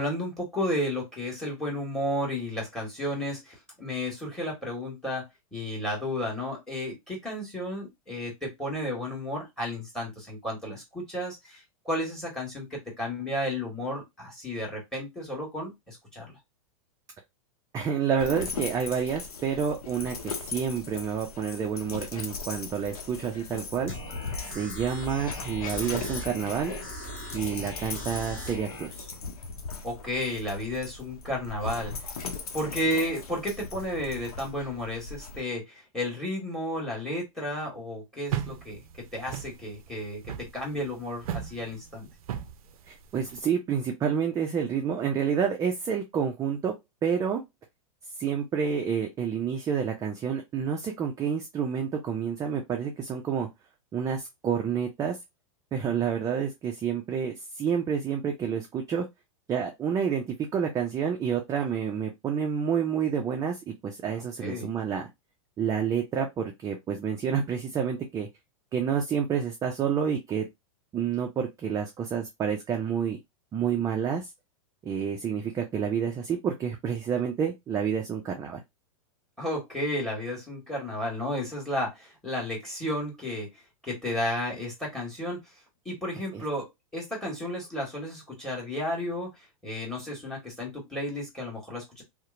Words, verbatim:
Hablando un poco de lo que es el buen humor y las canciones, me surge la pregunta y la duda, ¿no? Eh, ¿qué canción, eh, te pone de buen humor al instante? O sea, en cuanto la escuchas, ¿cuál es esa canción que te cambia el humor así de repente, solo con escucharla? La verdad es que hay varias, pero una que siempre me va a poner de buen humor en cuanto la escucho así tal cual, se llama La vida es un carnaval y la canta Celia Cruz. Okey, la vida es un carnaval. ¿Por qué por qué te pone de de tan buen humor? ¿Es, este, el ritmo, la letra o qué es lo que que te hace que que que te cambie el humor así al instante? Pues sí, principalmente es el ritmo, en realidad es el conjunto, pero siempre, eh, el inicio de la canción, no sé con qué instrumento comienza, me parece que son como unas cornetas, pero la verdad es que siempre, siempre, siempre que lo escucho, ya una identifico la canción y otra me me pone muy, muy de buenas y, pues, a eso se le Okey. suma la la letra porque, pues, menciona precisamente que que no siempre se está solo y que no porque las cosas parezcan muy, muy malas, eh, significa que la vida es así, porque precisamente la vida es un carnaval. Okey, la vida es un carnaval, ¿no? Esa es la la lección que que te da esta canción. Y, por Así es. ejemplo, ¿esta canción les la sueles escuchar diario? Eh, no sé, es una que está en tu playlist que a lo mejor la escuchas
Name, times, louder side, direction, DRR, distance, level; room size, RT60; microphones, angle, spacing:
voice 1, 0.0-5.2 5.5-16.3 29.8-31.9 32.5-38.8 39.1-42.1 64.1-64.7 79.4-83.5 83.8-85.4 85.8-89.3 89.6-92.0, left 1 dB, 5° left, 0 dB, 1.5 m, -32 dB
voice 2, 17.7-23.9 24.5-26.7 27.3-29.0 42.9-46.7 47.0-47.4 48.2-53.5 53.9-55.2 55.7-59.0 59.5-60.2 60.5-65.0 65.6-68.3 68.7-70.5 70.9-73.2 73.5-74.2 74.8-78.6, right 7 dB, 20° right, 2 dB, 0.4 m, -29 dB
Dog, 18.2-35.4, left 4 dB, 90° left, 0.7 m, -39 dB
sound 1, 23.9-28.9, left 1 dB, 35° left, 1.5 m, -40 dB
sound 2, 38.3-43.4, right 10 dB, 75° right, 0.5 m, -37 dB
2.7 x 2.1 x 2.5 m, 0.19 s
hypercardioid pair, 125°, 18 cm